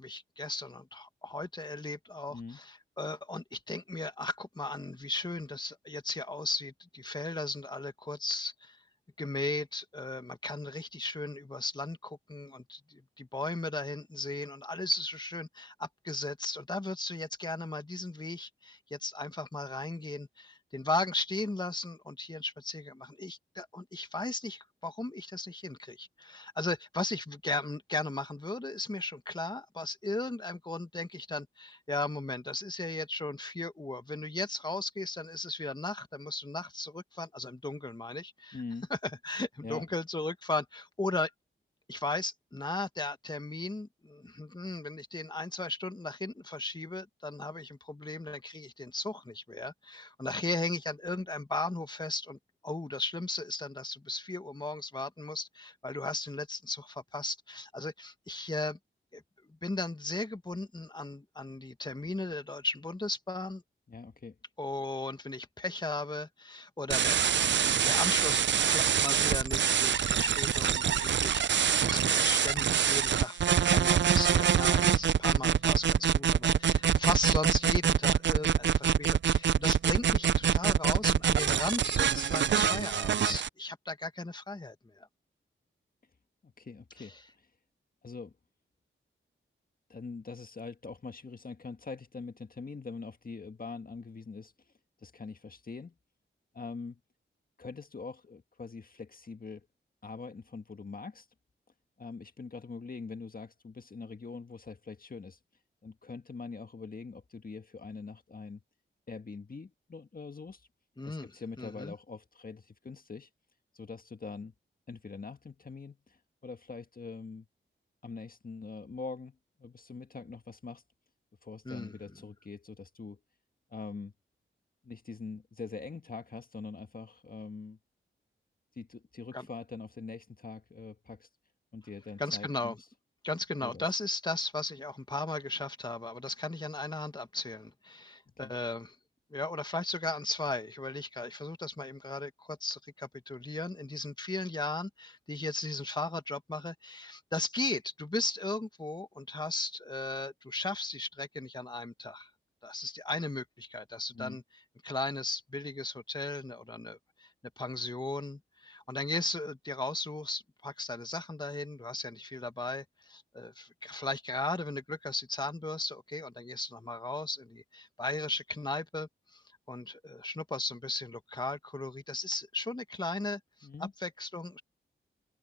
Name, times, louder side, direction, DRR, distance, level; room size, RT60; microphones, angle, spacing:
voice 1, 0.0-8.8 9.2-38.6 38.9-41.3 41.9-52.4 52.6-58.8 59.1-59.2 59.6-63.6 64.6-85.1 87.0-87.1 111.0-111.3 111.6-111.9 121.7-121.9 129.3-129.5 132.2-132.8 133.2-139.0 139.3-152.3 152.6-154.4 154.8-157.3 157.6-169.4 169.7-173.4 173.8-174.6, left 2 dB, 20° left, 1.6 m, -36 dB
voice 2, 2.3-2.6 38.5-38.9 39.6-39.9 63.9-64.4 86.4-87.5 88.0-88.3 89.9-94.7 95.0-95.9 96.5-97.0 97.6-99.7 100.0-101.3 102.0-105.4 105.8-108.6 109.1-110.7 111.0-113.3 113.7-114.5 114.9-117.5 118.0-120.8 121.4-123.2 123.7-124.1 124.8-127.8 128.8-131.3 131.7-132.8 133.6-133.8 138.3-138.5 154.1-154.4 173.6-173.9, left 4 dB, 45° left, 1.6 m, -43 dB
sound 1, 66.9-83.5, right 8 dB, 60° right, 0.5 m, -25 dB
open air
cardioid pair, 70°, 21 cm